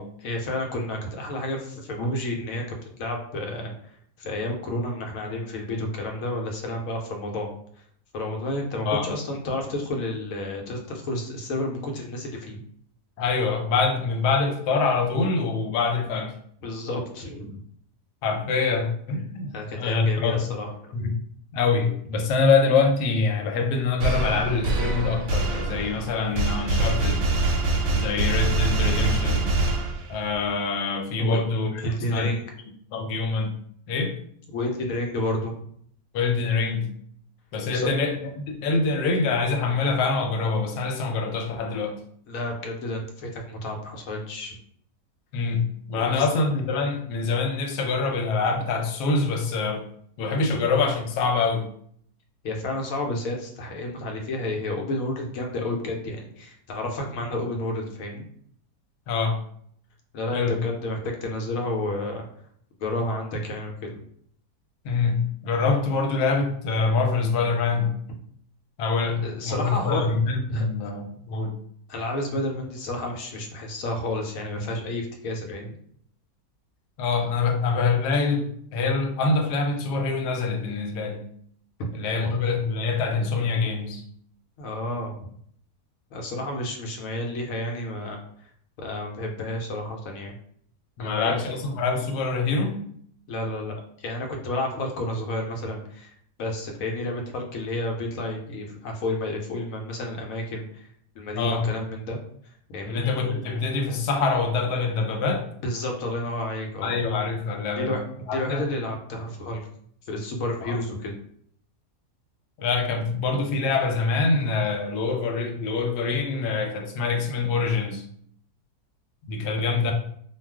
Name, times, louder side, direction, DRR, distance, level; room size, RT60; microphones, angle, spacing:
voice 1, 0.2-3.7 4.2-7.5 8.1-12.6 16.6-17.6 19.5-20.9 31.2-31.4 31.8-32.4 34.5-35.6 37.7-37.9 42.3-44.6 45.9-46.3 50.5-50.6 52.4-58.3 60.1-62.2 62.8-64.0 69.2-70.1 70.5-70.6 71.9-75.8 82.1-82.3 84.6-85.3 86.1-88.2 88.8-90.4 91.0-91.6 93.3-93.7 94.0-96.1 96.4-100.9 101.2-102.2 102.7-103.0 105.6-107.0 107.7-108.0 108.3-109.6 110.1-111.1, left 1 dB, 70° left, 2 dB, 0.9 m, -30 dB
voice 2, 13.2-16.3 18.2-20.5 20.9-21.1 21.5-27.2 27.9-29.5 30.1-31.7 32.1-32.3 32.9-33.5 33.9-34.1 36.1-36.9 37.5-42.0 45.3-49.8 50.2-51.7 59.1-59.4 60.3-60.6 64.8-67.9 68.8-71.5 77.0-78.5 78.7-81.2 81.9-84.0 91.0-92.8 101.4-101.7 102.9-105.4 106.8-108.0 108.3-108.6 110.6-110.8 112.6-118.0 119.3-119.9, left 4 dB, 90° left, 4 dB, 1.1 m, -25 dB
sound 1, 24.0-30.3, right 2 dB, 70° right, 0.9 m, -24 dB
2.4 x 2.3 x 3.4 m, 0.64 s
omnidirectional pair, 1.7 m